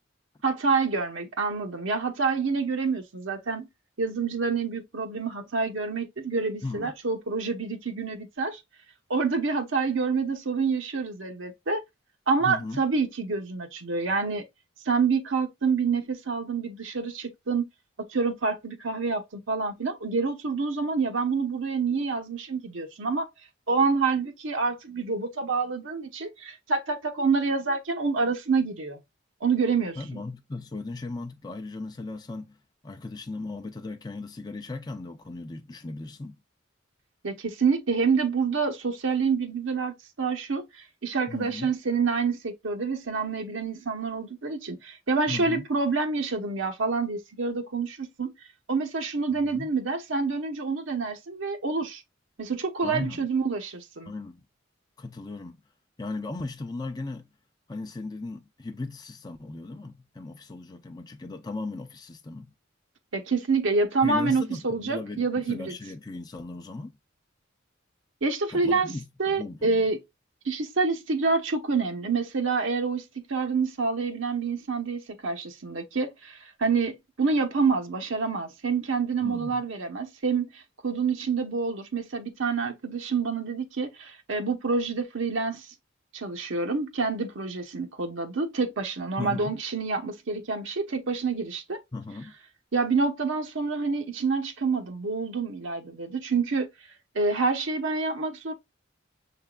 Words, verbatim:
Hatayı görmek, anladım. Ya, hatayı yine göremiyorsun. Zaten yazılımcıların en büyük problemi hatayı görmektir. Görebilseler Hımm. çoğu proje bir iki güne biter. Orada bir hatayı görmede sorun yaşıyoruz elbette Hı ama hı. tabii ki gözün açılıyor. Yani sen bir kalktın, bir nefes aldın, bir dışarı çıktın, atıyorum farklı bir kahve yaptın falan filan. O geri oturduğun zaman "Ya, ben bunu buraya niye yazmışım ki?" diyorsun ama o an hâlbuki artık bir robota bağladığın için tak tak tak onları yazarken onun arasına giriyor. Onu Evet, göremiyorsun. mantıklı. Söylediğin şey mantıklı. Ayrıca mesela sen arkadaşınla muhabbet ederken ya da sigara içerken de o konuyu da düşünebilirsin. Ya, kesinlikle. Hem de burada sosyalliğin bir güzel artısı daha şu: İş Hı hı. arkadaşların seninle aynı sektörde ve seni anlayabilen insanlar oldukları için "Ya, ben Hı şöyle hı. bir problem yaşadım ya." falan diye sigarada konuşursun. O mesela "Şunu Hı hı. denedin mi?" der. Sen dönünce onu denersin ve olur. Mesela çok kolay bir Aynen. çözüme ulaşırsın. Aynen. Katılıyorum. Yani ama işte bunlar gene hani senin dediğin hibrit sistem oluyor değil mi? Hem ofis olacak hem açık ya da tamamen ofis sistemi. Ya, kesinlikle. Ya tamamen Freelance'de ofis nasıl oluyor olacak ve ya da mesela şey hibrit. yapıyor insanlar o zaman? Ya, işte Toplanıyor freelance'te, musun? eee, kişisel istikrar çok önemli. Mesela eğer o istikrarını sağlayabilen bir insan değilse karşısındaki, hani, bunu yapamaz, başaramaz. Hem kendine Hımm. molalar veremez hem kodun içinde boğulur. Mesela bir tane arkadaşım bana dedi ki, eee, "Bu projede freelance çalışıyorum." Kendi projesini kodladı tek başına. Hı Normalde hı. on kişinin yapması gereken bir şeyi tek başına girişti. Hı hı. Ya, bir noktadan sonra, hani, "İçinden çıkamadım, boğuldum İlayda." dedi. Çünkü, eee, her şeyi ben yapmak zor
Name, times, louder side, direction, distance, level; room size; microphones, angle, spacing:
voice 1, 0.4-3.7 4.0-8.6 9.1-11.8 12.3-14.5 14.8-17.7 18.0-23.3 23.7-29.0 29.4-30.2 37.2-48.3 48.7-52.0 52.4-54.1 63.1-65.7 68.2-68.9 69.2-70.0 70.4-85.7 86.1-91.8 92.7-96.7 97.1-98.5, right 4 dB, 70° right, 0.9 m, -27 dB
voice 2, 6.6-6.9 12.4-12.8 30.0-32.6 32.8-36.4 41.3-41.7 45.3-45.6 49.4-49.7 52.8-53.3 54.1-54.4 55.0-55.6 56.0-57.3 57.7-62.5 64.0-66.9 68.5-69.8 79.2-79.6 89.2-89.6 91.9-92.3, left 3 dB, 20° left, 0.5 m, -37 dB
6.6 x 3.4 x 2.3 m
head